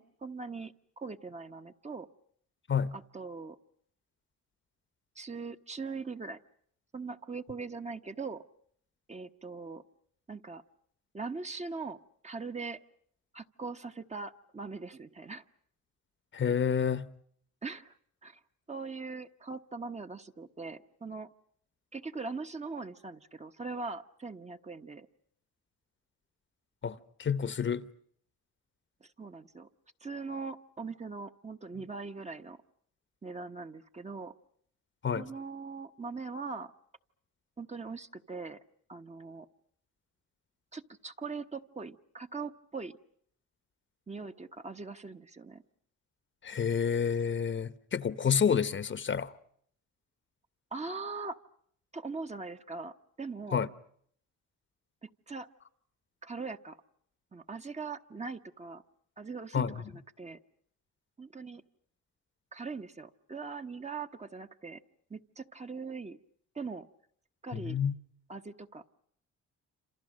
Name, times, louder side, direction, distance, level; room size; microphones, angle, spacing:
voice 1, 0.0-2.1 2.9-3.6 5.1-6.4 6.9-8.4 9.1-9.8 10.3-10.6 11.1-12.0 12.2-12.8 13.3-15.4 17.6-18.0 18.2-18.4 18.7-21.3 21.9-25.1 29.0-29.7 30.0-32.6 33.2-34.3 35.1-36.7 37.6-38.6 38.9-39.5 40.7-43.0 44.1-45.6 50.7-51.4 51.9-53.7 55.0-55.5 56.2-56.8 57.3-58.8 59.2-60.4 61.2-61.6 62.5-64.8 65.1-66.2 66.5-66.9 67.4-67.8 68.3-68.8, right 4 dB, 25° right, 1.1 m, -41 dB
voice 2, 16.3-17.1 26.8-27.9 35.0-35.3 46.4-49.3 53.5-53.7 59.5-59.8 67.5-67.9, left 7 dB, 40° left, 1.1 m, -29 dB
28.5 x 27.0 x 6.5 m
cardioid pair, 90°, 30 cm